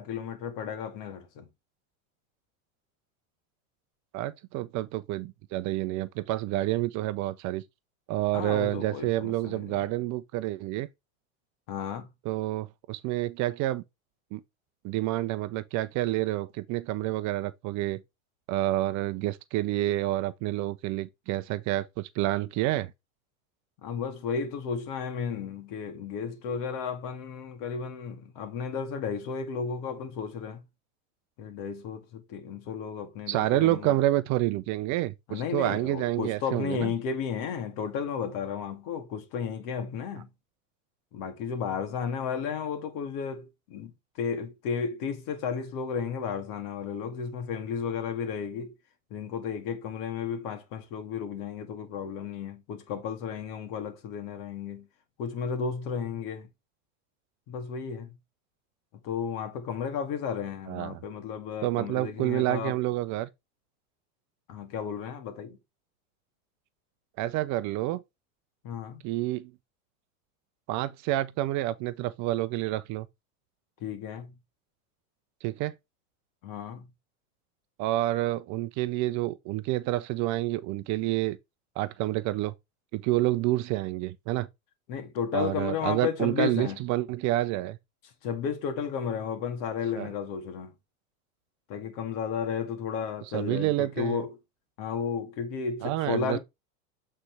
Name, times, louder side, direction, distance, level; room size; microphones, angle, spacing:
voice 1, 0.0-1.5 8.3-9.7 11.7-12.1 23.8-30.6 31.4-34.0 35.3-40.3 41.1-43.9 44.2-48.7 49.1-54.9 55.2-56.5 57.5-58.2 59.0-62.8 64.5-65.6 68.6-69.0 73.8-74.3 76.4-76.9 84.9-86.8 88.2-90.7 91.7-94.4 94.8-96.4, left 7 dB, 50° left, 2.1 m, -33 dB
voice 2, 4.1-7.6 8.1-10.9 12.2-13.8 14.3-14.4 14.8-18.0 18.5-22.9 33.3-36.9 60.7-61.0 61.6-63.3 67.2-68.0 69.0-69.5 70.7-73.1 75.4-75.7 77.8-81.4 81.8-82.5 82.9-84.5 85.3-87.8 90.0-90.1 93.3-94.2 95.8-96.4, right 16 dB, 45° right, 0.7 m, -28 dB
7.6 x 4.4 x 3.4 m
hypercardioid pair, 115°, 41 cm